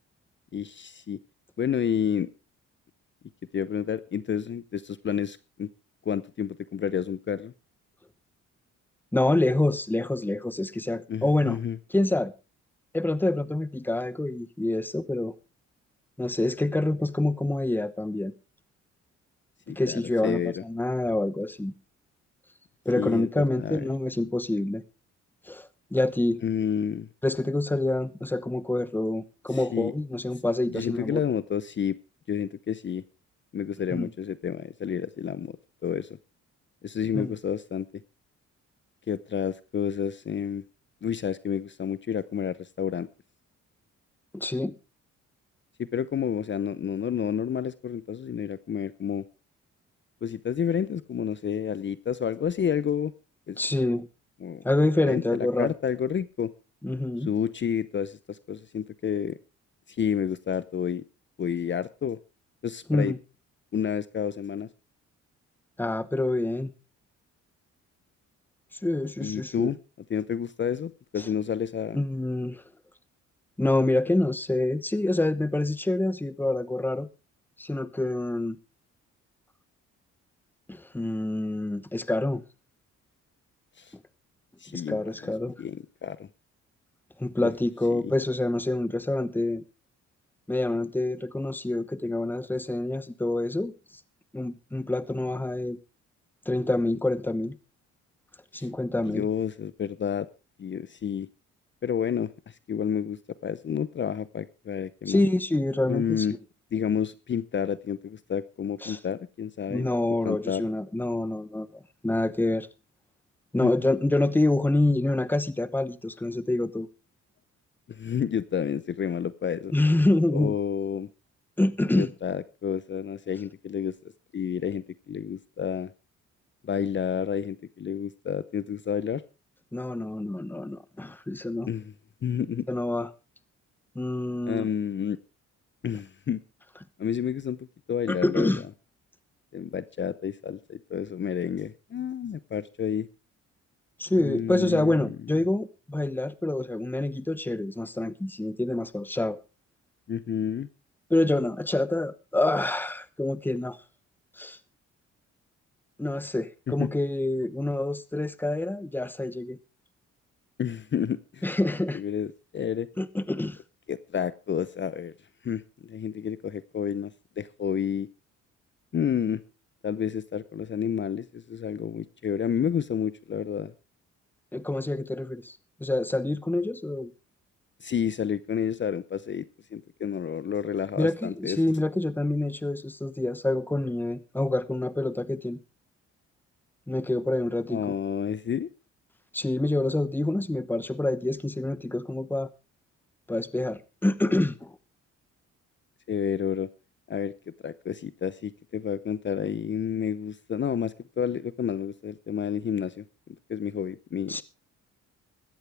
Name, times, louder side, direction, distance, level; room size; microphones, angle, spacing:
voice 1, 0.5-1.2 1.6-2.3 3.5-5.7 6.1-7.5 11.1-11.8 19.7-20.6 22.9-23.8 26.4-27.1 29.5-29.9 30.7-32.0 32.3-33.0 33.5-35.5 35.8-36.1 36.8-37.9 39.1-40.6 41.0-43.1 45.8-49.2 50.2-53.1 53.5-53.6 54.4-54.6 55.1-56.5 57.2-59.4 59.9-61.0 61.4-62.2 62.6-63.1 63.7-64.7 69.2-69.8 70.1-72.0 83.8-83.9 84.6-85.3 85.6-86.3 87.4-87.5 87.9-88.0 98.6-98.7 99.1-100.3 100.6-101.3 101.8-105.2 105.9-106.3 106.7-109.9 110.2-110.6 113.6-113.7 117.9-119.7 120.3-121.1 122.0-123.9 124.3-125.9 126.6-129.2 131.7-131.9 132.2-132.6 134.5-135.2 135.8-136.4 137.0-138.5 139.5-143.1 144.2-145.1 150.1-150.7 156.7-156.9 160.6-161.4 161.9-162.9 163.9-165.1 165.4-167.1 167.4-168.1 168.9-169.4 169.8-173.7 177.8-179.4 179.7-181.6 187.7-188.7 196.1-196.7 197.1-197.3 197.6-203.0 203.5-204.4, left 8 dB, 40° left, 0.7 m, -30 dB
voice 2, 9.1-11.6 11.9-12.3 12.9-15.3 16.2-18.3 19.7-21.7 22.8-24.8 25.5-26.4 27.2-31.2 33.9-34.1 37.1-37.3 44.3-44.7 53.6-54.1 54.6-55.7 56.8-57.3 62.9-63.2 65.8-66.7 68.8-69.7 71.2-71.3 71.9-72.6 73.6-77.1 77.6-78.6 80.7-82.4 84.7-85.5 87.2-89.6 90.5-93.7 94.3-95.8 96.5-97.6 98.5-99.3 105.1-106.3 108.8-109.0 109.7-111.7 112.0-112.7 113.5-116.9 119.7-120.6 121.6-122.1 129.7-131.7 132.7-133.1 133.9-134.7 138.1-138.6 144.0-149.4 151.1-153.8 154.4-154.6 156.0-159.6 161.4-162.0 163.0-163.6 174.5-177.1 181.0-185.6 186.9-187.9 189.3-192.5 193.3-194.7 204.3-204.4, left 2 dB, 5° left, 1.0 m, -27 dB
16.5 x 13.5 x 3.4 m
cardioid pair, 90°, 30 cm